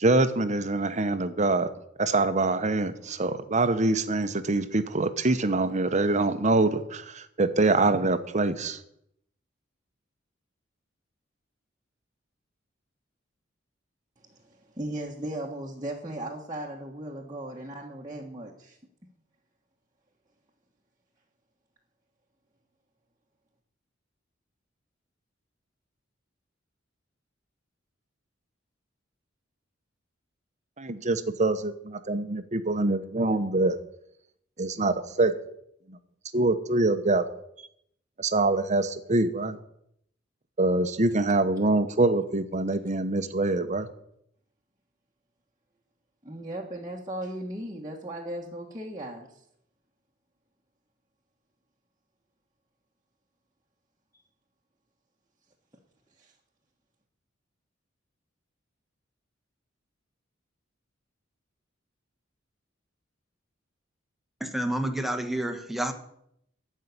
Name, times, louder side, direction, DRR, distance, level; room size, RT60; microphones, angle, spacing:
voice 1, 0.0-1.7 2.0-8.8 30.8-33.8 34.6-35.3 35.9-36.0 36.3-37.2 38.2-39.6 40.6-43.9, right 2 dB, 40° right, 11 dB, 1.0 m, -25 dB
voice 2, 14.2-18.8 46.2-49.3 56.2-56.3, right 1 dB, 20° right, -3 dB, 1.4 m, -37 dB
voice 3, 64.4-65.9, right 1 dB, ahead, 7 dB, 1.3 m, -29 dB
15.0 x 5.7 x 9.7 m, 0.74 s
head